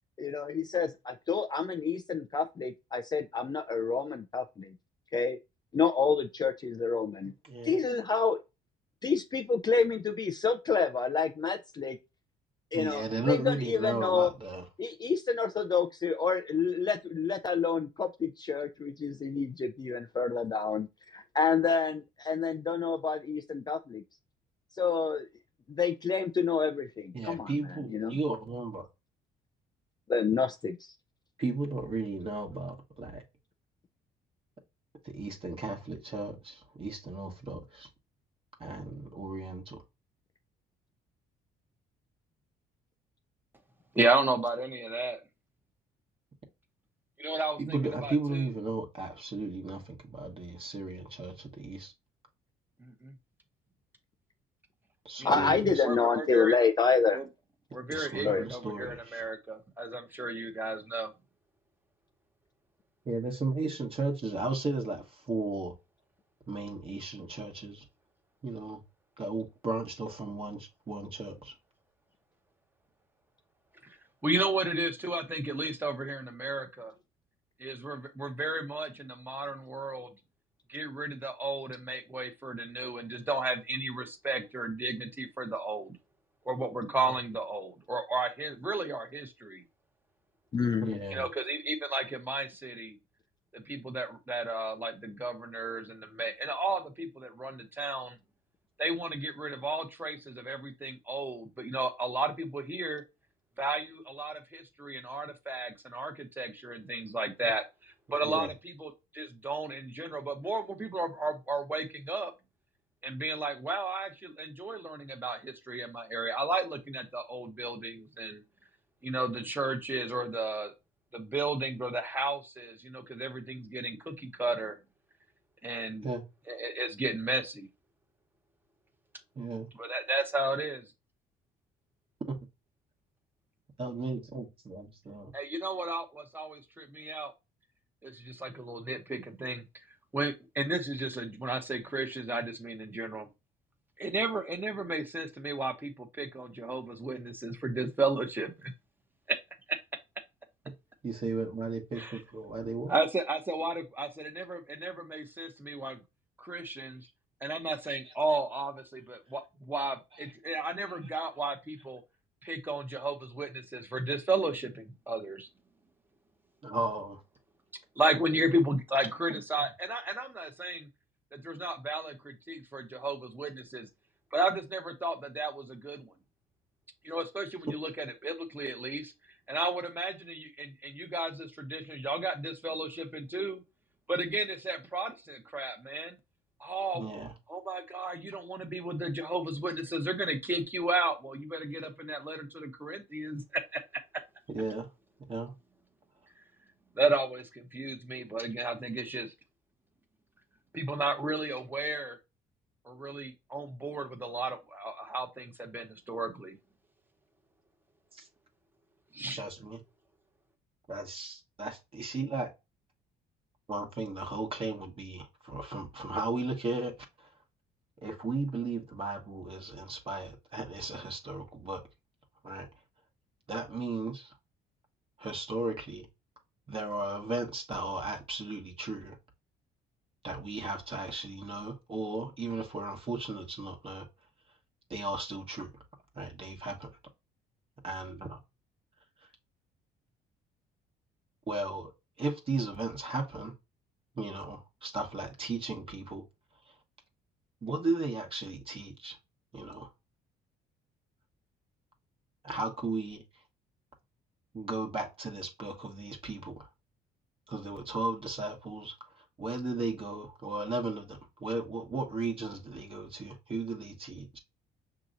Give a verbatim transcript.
You know, he says, I told, I'm an Eastern Catholic. I said, I'm not a Roman Catholic. Okay. Not all the churches are Roman. Yeah. This is how these people claiming to be so clever, like Metzlik, you know, yeah, they don't really even know, know Eastern Orthodoxy, or let let alone Coptic Church, which is in Egypt even further down, and then and then don't know about Eastern Catholics. So they claim to know everything. Yeah, Come on, people, man, you know, you gotta remember the Gnostics. People don't really know about like the Eastern Catholic Church, Eastern Orthodox, and Oriental. Yeah, I don't know about any of that. You know what I was people thinking do, about People too? Don't even know absolutely nothing about the Assyrian Church of the East. Mm-hmm. So, I, I didn't know until very, late either. We're very ignorant over here in America, as I'm sure you guys know. Yeah, there's some ancient churches. I would say there's like four main ancient churches, you know, that all branched off from one one church. Well, you know what it is too, I think, at least over here in America, is we're we're very much in the modern world, get rid of the old and make way for the new, and just don't have any respect or dignity for the old, or what we're calling the old, or, or our, really our history. Mm, yeah. You know, because even like in my city, the people that, that uh, like the governors and the and all the people that run the town, they want to get rid of all traces of everything old. But, you know, a lot of people here value a lot of history and artifacts and architecture and things like that. But a lot of people just don't in general. But more and more people are, are, are waking up and being like, wow, I actually enjoy learning about history in my area. I like looking at the old buildings and, you know, the churches or the the buildings or the houses, you know, because everything's getting cookie cutter and yeah. it's getting messy. Yeah. But that, that's how it is. That makes sense. Hey, you know what? I, what's always tripped me out? This is just like a little nitpicking thing. When and this is just a, when I say Christians, I just mean in general. It never it never made sense to me why people pick on Jehovah's Witnesses for disfellowship. You say why they pick why they what? I said I said why they, I said it never it never made sense to me why Christians, and I'm not saying all obviously, but why, why it, it, I never got why people pick on Jehovah's Witnesses for disfellowshipping others. Oh, like when you hear people like criticize, and I and I'm not saying that there's not valid critiques for Jehovah's Witnesses, but I just never thought that that was a good one. You know, especially when you look at it biblically, at least. And I would imagine in you, in, in you guys' as traditions, y'all got disfellowshipping too. But again, it's that Protestant crap, man. Oh, yeah. Oh my God, you don't want to be with the Jehovah's Witnesses. They're going to kick you out. Well, you better get up in that letter to the Corinthians. yeah, yeah. That always confused me. But again, I think it's just people not really aware or really on board with a lot of how things have been historically. Trust me. That's that's you see like one thing the whole claim would be from from, from how we look at it, if we believe the Bible is inspired and it's a historical book, right? That means historically there are events that are absolutely true that we have to actually know, or even if we're unfortunate to not know, they are still true, right? They've happened. And well, if these events happen, you know, stuff like teaching people, what do they actually teach? You know, how can we go back to this book of these people? Because there were twelve disciples. Where did they go? Well, eleven of them. Where, what, what regions did they go to? Who did they teach?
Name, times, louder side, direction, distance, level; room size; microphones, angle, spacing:
voice 1, 0.2-4.8 5.1-5.4 5.7-7.3 7.6-8.4 9.0-12.0 12.7-14.3 14.8-24.0 24.7-25.2 25.7-28.2 30.1-30.9 55.2-57.2 58.2-58.4 90.5-91.0, left 5 dB, 25° left, 0.4 m, -29 dB
voice 2, 7.5-7.8 12.7-14.6 27.1-28.9 31.4-33.2 35.0-37.9 38.6-39.8 47.6-51.9 55.0-55.8 57.9-59.2 63.0-65.7 66.5-67.8 68.4-68.8 69.2-71.5 90.8-91.3 108.2-108.5 126.0-126.2 129.4-129.7 132.3-132.4 133.8-135.3 151.0-152.9 157.9-158.4 160.8-160.9 166.6-167.2 186.9-187.3 194.5-194.9 195.3-195.5 208.1-208.3 209.3-209.8 210.9-212.5 213.7-217.3 218.0-221.8 222.4-222.7 223.5-224.3 225.2-226.1 226.7-229.2 230.2-234.1 234.9-235.7 236.1-236.9 237.8-238.4 241.5-241.9 242.2-243.5 244.1-246.2 247.6-249.2 249.5-249.9 252.4-253.2 254.5-256.7 257.5-264.4, right 3 dB, 35° right, 1.2 m, -35 dB
voice 3, 43.9-45.2 47.2-48.5 52.8-53.1 55.2-56.5 57.1-57.3 57.7-61.1 73.8-74.0 74.2-76.9 77.6-80.1 80.7-86.0 86.5-89.6 91.1-93.0 93.5-98.2 98.8-103.0 103.6-112.3 113.0-118.4 119.0-120.7 121.1-124.8 125.6-126.1 126.5-127.7 129.8-130.9 135.3-137.3 138.0-139.7 140.1-143.3 144.0-148.7 149.3-149.4 149.7-149.8 152.0-152.2 152.9-156.0 156.4-157.1 157.4-162.0 162.4-165.5 168.0-170.9 171.3-173.9 174.3-176.1 177.0-179.1 179.5-183.6 184.1-186.1 186.6-187.1 187.5-193.8 196.9-199.3 200.7-202.2 202.8-206.6 209.1-209.4, right 2 dB, 10° right, 1.0 m, -33 dB
6.1 x 2.9 x 2.5 m
cardioid pair, 110°, 17 cm